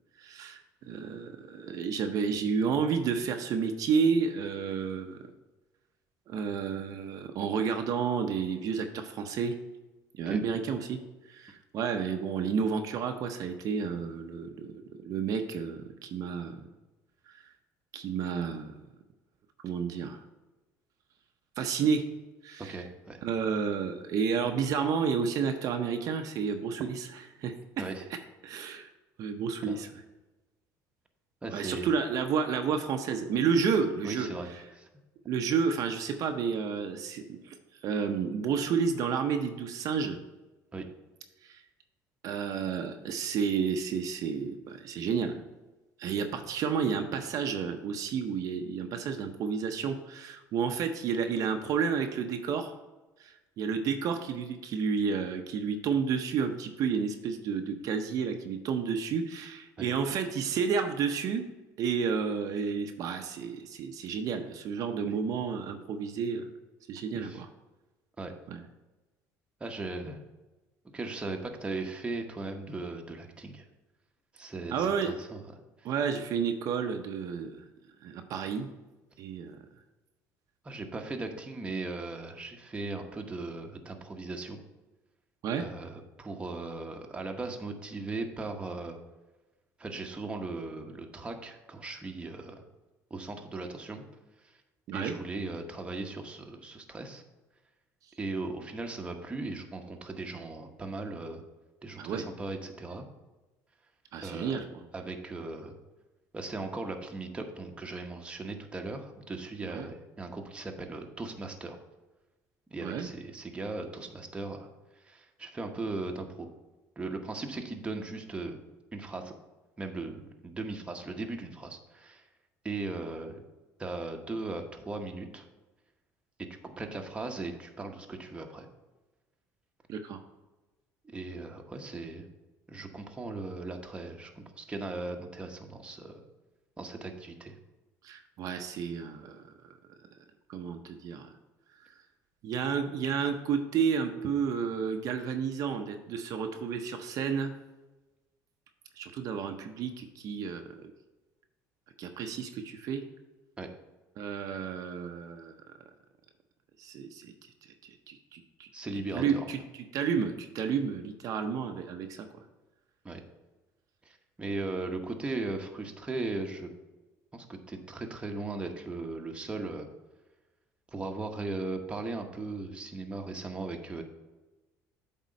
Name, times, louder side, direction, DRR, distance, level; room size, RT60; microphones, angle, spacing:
voice 1, 0.2-0.6 0.9-5.2 6.3-9.5 10.1-16.6 17.3-17.5 17.9-18.7 19.6-20.2 21.6-22.0 22.4-22.9 23.2-27.5 28.4-28.9 29.2-29.9 31.5-34.3 35.2-40.2 41.4-41.6 42.2-45.4 46.0-52.7 53.2-61.5 61.8-66.5 66.9-67.5 68.5-68.6 74.7-75.1 75.8-77.7 78.0-78.7 79.2-79.6 85.4-85.6 94.9-95.2 102.0-102.2 104.1-104.6 109.6-109.9 112.8-113.1 129.9-130.2 138.0-139.5 140.5-141.4 141.8-142.0 142.4-147.5 149.0-150.9 152.0-153.0 154.2-155.5 156.8-162.3, right 6 dB, 55° right, 5 dB, 0.6 m, -31 dB
voice 2, 22.7-23.2 27.8-28.0 29.7-29.8 31.4-31.9 34.0-34.5 34.7-34.9 40.7-40.8 59.8-59.9 67.1-67.4 68.2-68.3 69.6-70.2 70.9-73.7 74.3-75.4 75.8-75.9 80.6-84.6 85.6-89.0 89.8-92.6 93.1-94.0 94.4-94.6 94.9-97.2 98.2-101.4 101.8-103.1 104.2-104.6 104.9-105.8 106.3-111.8 112.7-114.7 115.0-116.5 117.0-118.6 118.9-119.3 119.8-122.3 122.6-123.4 123.8-125.5 126.6-128.7 131.1-132.3 132.7-136.2 136.8-137.6 153.6-153.7 158.7-159.5 163.0-163.2 164.0-166.7 167.3-169.9 170.9-174.0, right 3 dB, 15° right, 3 dB, 0.9 m, -38 dB
8.2 x 3.7 x 5.2 m, 1.1 s
cardioid pair, 115°, 7 cm